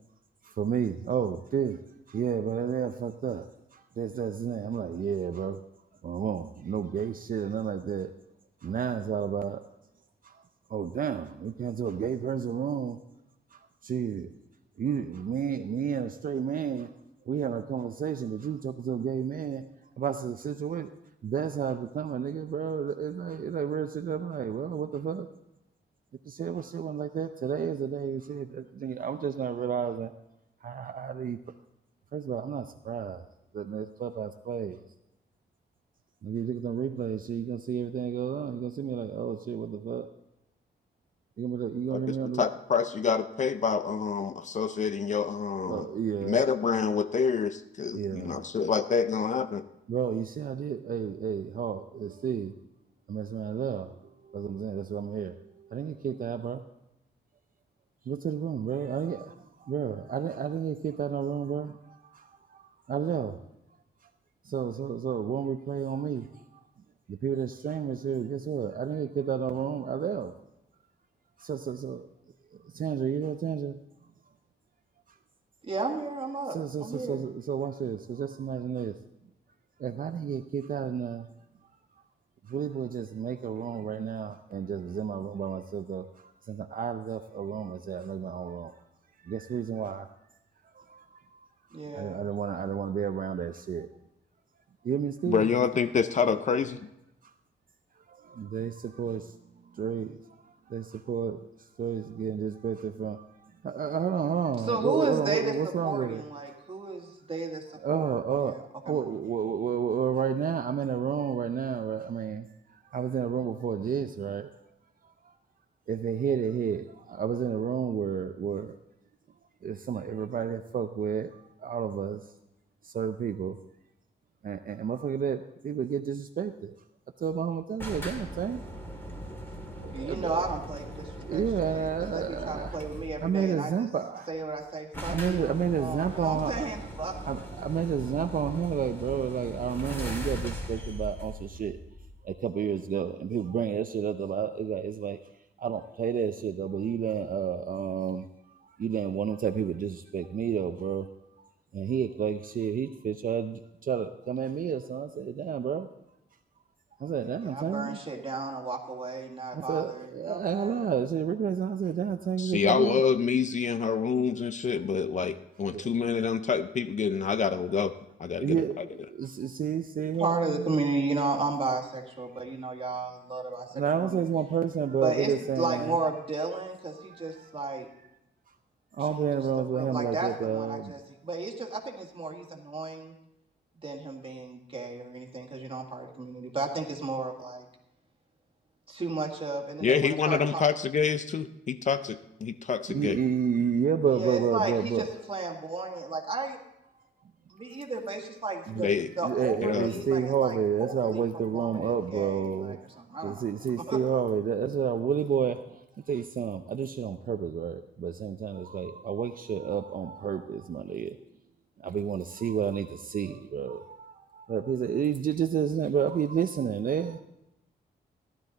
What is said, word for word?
For me, oh, this, yeah, bro, that fucked up. This, that's that. I'm like, yeah, bro. Well, I won't. No gay shit or nothing like that. Now it's all about, oh, damn, we can't do a gay person wrong. Shit, you, me, me and a straight man, we having a conversation, but you talking to a gay man about some situation. That's how it become a nigga, bro. It's like, it's like real shit. I'm like, bro, what the fuck? If you said what shit wasn't like that, today is the day you said that. I'm just not realizing how, how do you, first of all, I'm not surprised that this clubhouse plays. When you look at them replays, shit, you gonna see everything go on. You gonna see me like, oh shit, what the fuck? You gonna, you gonna It's the remember? type of price you got to pay by um associating your um Oh, yeah, meta brand with theirs, because you yeah. know shit like that gonna happen. Bro, you see I did, hey, hey, Hawk, hey, Steve, I messed around love. That's what I'm saying, that's why I'm here. I didn't get kicked out, bro. Go to the room, bro. I didn't get, bro, I didn't, I didn't get kicked out of no room, bro. I left. So, so, so, one replay on me. The people that stream is here, guess what? I didn't get kicked out of no room, I left. So, so, so, Tandra, you know Tandra? Yeah, I'm here, I'm up. So, so, so, so, so, so, watch this. So, just imagine this. If I didn't get kicked out of the, we would just make a room right now and just was in my room by myself, though. Since I left a room and said I make my own room. Guess the reason why? Yeah. I, I didn't want to. I didn't want to be around that shit. You hear me, Steve? Bro, you don't think this title crazy? They support straight. They support straights getting disrespected from. Uh, uh, hold on, hold on. So who what, is what, they that supporting? Like who is they that supporting? Oh, oh, okay. well, well, well, well, right now I'm in a room right now. Right? I mean, I was in a room before this, right? If it hit, it hit. I was in a room where where it's some everybody that fuck with all of us, certain people, and and, and motherfucker that people get disrespected. I told my homie, "That's like damn thing." You know I don't play disrespect. Yeah, they be trying to play with me every I made day. An example. I say what I say. I made I made an example on. I, I made an example on him, like bro, like I remember you got disrespected by on some shit a couple years ago, and people bring that shit up about. It's like it's like. I don't play that shit though, but you didn't, uh, um, you didn't want them type of people to disrespect me though, bro. And he act like shit, he fit try to try to come at me or something. I said, damn, bro. I said, damn, I burn shit down and walk away, not bothered. I ain't gonna lie. Shit, I said, damn, Tank. See, I love Meezy in her rooms and shit, but like when too many of them type of people getting, I gotta go. I gotta get it. I gotta get it. See, see, part of the community, you know, I'm bisexual, but you know, y'all love the bisexual. Now, I don't say it's one person, but, but it's like more of Dylan, because he just like. I don't be in the rooms with him like, like that's that, the one I just. But it's just, I think it's more he's annoying than him being gay or anything, because you know I'm part of the community. But I think it's more of like too much of. And yeah, he one of them toxic gays too. He toxic. He toxic gay. Yeah, but yeah, but, it's but, like but, he's but. just flamboyant. Like I. Me either, but it's just like the, they, the yeah, yeah. Steve like, Harvey, like, that's how I wake the room up, bro. Like, see, see, Steve Harvey, that, that's how Willie boy. Let me tell you something. I do shit on purpose, right? But at the same time, it's like I wake shit up on purpose, my nigga. I be want to see what I need to see, bro. But people say, just, just listen, bro. I be listening, man.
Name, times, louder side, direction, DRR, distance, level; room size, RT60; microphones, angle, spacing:
voice 1, 0.4-1.8 2.1-5.6 6.0-8.1 8.6-9.6 10.2-10.4 10.7-13.0 13.5-14.3 14.8-16.9 17.3-19.7 20.0-20.9 21.2-25.3 26.3-30.1 30.6-31.4 32.1-33.3 33.5-34.8 36.2-40.1 41.4-42.5 45.6-46.4 47.9-48.5 49.9-52.5 53.1-54.0 54.2-56.6 58.1-63.4 64.4-66.3 67.1-70.3 71.4-72.1 72.6-73.8 76.5-79.0 79.8-81.3 82.5-88.8 89.2-90.1 90.7-91.4 91.9-93.9 94.8-95.5 98.1-99.4 99.7-103.3 103.6-106.6 107.8-112.5 112.7-114.5 115.2-115.3 115.9-118.8 119.6-122.2 122.8-123.6 124.4-126.8 127.2-128.6 129.8-130.5 131.2-132.8 133.2-134.3 135.0-136.7 137.3-141.8 142.2-145.2 145.6-148.2 148.6-151.1 151.4-155.9 157.0-158.0 159.5-163.0 165.7-165.9 168.4-168.8 169.1-170.7 173.7-176.0 177.0-177.5 178.9-180.9 192.9-195.1 198.7-198.9 199.2-211.2 211.8-217.2, right 8 dB, 50° right, 8 dB, 0.5 m, -31 dB
voice 2, 42.4-45.9 46.2-49.7 95.3-96.9 162.4-167.9 168.2-168.8 189.8-193.2 198.8-199.1 199.6-200.0, left 6 dB, 40° left, 12 dB, 0.4 m, -27 dB
voice 3, 75.6-77.2 91.7-92.3 104.6-105.5 105.8-108.1 108.4-108.6 108.9-109.1 129.9-133.9 134.3-137.4 157.4-160.9 170.2-174.2 175.0-177.9 179.1-183.1 183.8-187.7 188.9-190.6 194.1-196.6 197.5-198.9 199.2-201.2 201.5-203.4 203.9-204.0, right 3 dB, 30° right, 1 dB, 1.7 m, -34 dB
sound 1, 127.8-133.3 134.3-134.4 134.6-134.7 134.9-142.4, equal, 10° left, 1.9 m, -39 dB
15.5 x 11.5 x 3.9 m, 0.86 s
wide cardioid pair, 165°, 18 cm